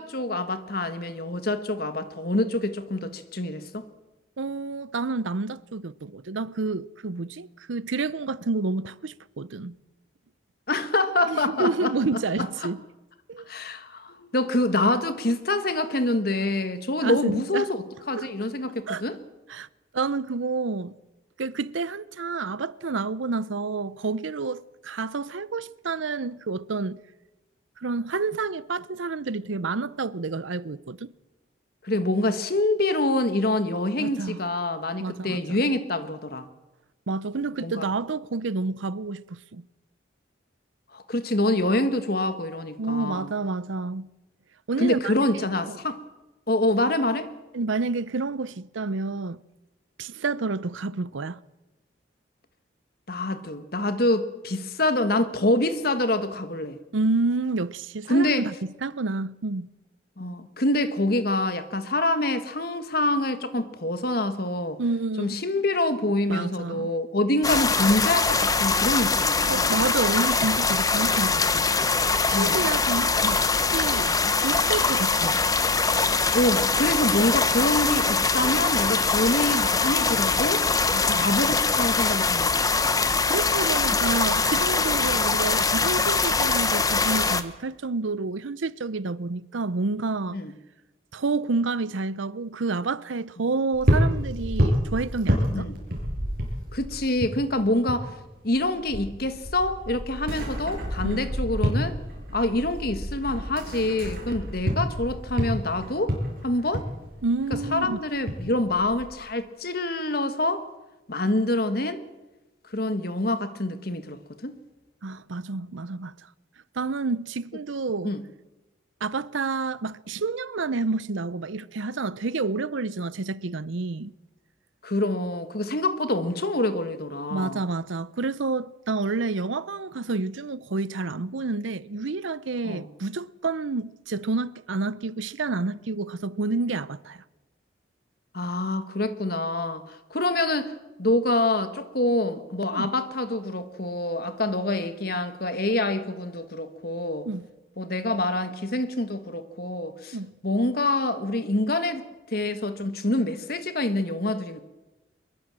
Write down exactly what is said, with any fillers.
쪽 아바타 아니면 여자 쪽 아바타 어느 쪽에 조금 더 집중이 됐어? 어 나는 남자 쪽이었던 것 같아. 나 그 그 뭐지? 그 드래곤 같은 거 너무 타고 싶었거든. 뭔지 알지? 너 그 나도 비슷한 생각했는데 저거 아 너무 진짜? 무서워서 어떡하지? 이런 생각했거든? 나는 그거 그 그때 한창 아바타 나오고 나서 거기로 가서 살고 싶다는 그 어떤 그런 환상에 빠진 사람들이 되게 많았다고 내가 알고 있거든. 그래 뭔가 신비로운 이런 맞아. 여행지가 많이 맞아, 그때 맞아. 유행했다 그러더라. 맞아. 근데 그때 뭔가 나도 거기에 너무 가보고 싶었어. 그렇지 넌 여행도 좋아하고 어 이러니까. 맞아, 맞아. 근데 언니는 그런 만약에 있잖아 상 어어 말해 말해. 아니 만약에 그런 곳이 있다면 비싸더라도 가볼 거야? 나도 나도 비싸더 난 더 비싸더라도 가볼래. 음 역시 사람은 다 근데 비슷하구나. 음. 어 근데 거기가 약간 사람의 상상을 조금 벗어나서 좀 음음음. 신비로워 맞아. 보이면서도 어딘가는 존재할 것 같은 그런 어 느낌이더라고. 맞아. 언니 진짜 되게 정확한 것 같아. 음. 신기하긴 하다. 특히 있을 것 같아. 어 그래서 뭔가 그런 게 있다면 뭔가 돈이 많이 들어도 가보고 싶다는 생각이 들었어. 그렇다면 아 그 정도로 비현실적이라는 걸 구분을 잘 못할 정도로 현실적이다 보니까 뭔가 응. 더 공감이 잘 가고 그 아바타에 더 사람들이 좋아했던 게 아닐까? 응. 그치. 그러니까 뭔가 '이런 게 있겠어?' 이렇게 하면서도 음. 반대쪽으로는 '아 이런 게 있을 만하지. 그럼 내가 저렇다면 나도 한번' 그러니까 음. 사람들의 이런 마음을 잘 찔러서 만들어낸 그런 영화 같은 느낌이 들었거든. 아 맞아. 맞아, 맞아. 나는 어 지금도 응. 아바타 막 십 년 만에 한 번씩 나오고 막 이렇게 하잖아. 되게 오래 걸리잖아 제작 기간이. 그럼 그거 생각보다 엄청 오래 걸리더라. 맞아, 맞아. 그래서 나 원래 영화관 가서 요즘은 거의 잘 안 보는데 유일하게 어. 무조건 진짜 돈 아끼 안 아끼고 시간 안 아끼고 가서 보는 게 아바타야. 아 그랬구나. 그러면은 너가 쪼끔 뭐 응. 아바타도 그렇고 아까 너가 얘기한 그 에이아이 부분도 그렇고 응. 뭐 내가 말한 기생충도 그렇고 응. 뭔가 우리 인간에 대해서 좀 주는 메시지가 있는 영화들이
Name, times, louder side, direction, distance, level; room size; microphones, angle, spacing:
voice 1, 0.0-3.8 10.7-11.9 12.4-12.5 13.5-19.2 31.8-36.5 37.6-37.8 40.9-43.3 44.8-46.0 46.5-47.3 53.1-56.8 58.1-58.5 60.2-64.8 65.2-69.7 72.3-72.6 74.1-74.2 76.3-80.6 81.1-82.9 85.0-85.2 90.3-90.5 95.5-95.8 96.7-98.1 98.4-102.0 102.3-106.1 106.4-106.8 107.7-110.6 111.1-112.0 112.7-114.5 118.0-118.2 124.8-127.6 132.6-132.9 138.3-140.7 141.0-147.3 147.8-150.2 150.4-154.6, left 1 dB, 50° left, 1.6 m, -26 dB
voice 2, 4.4-9.8 11.3-12.8 13.3-13.4 17.0-17.7 18.2-18.3 18.9-19.0 19.5-19.7 19.9-20.9 21.4-27.0 27.8-31.1 34.0-34.4 35.0-35.6 37.1-39.7 42.8-44.1 44.7-45.1 45.7-45.8 47.5-49.4 50.0-51.4 56.9-58.5 58.8-59.7 64.8-65.4 66.3-66.9 69.5-71.7 72.2-74.1 74.4-75.4 80.9-81.3 83.2-90.4 91.1-95.7 101.0-101.2 107.2-108.0 115.0-116.1 116.8-118.1 119.0-124.1 127.3-137.2 142.7-142.9 147.3-147.5 150.1-150.3, right 3 dB, 90° right, 0.7 m, -29 dB
sound 1, 67.4-87.4, left 4 dB, 20° left, 1.0 m, -23 dB
piłka do kosza na tartanie i odgłos tablicy, 93.7-98.1 98.4-109.1, equal, 50° right, 7.7 m, -29 dB
23.0 x 22.5 x 7.6 m
head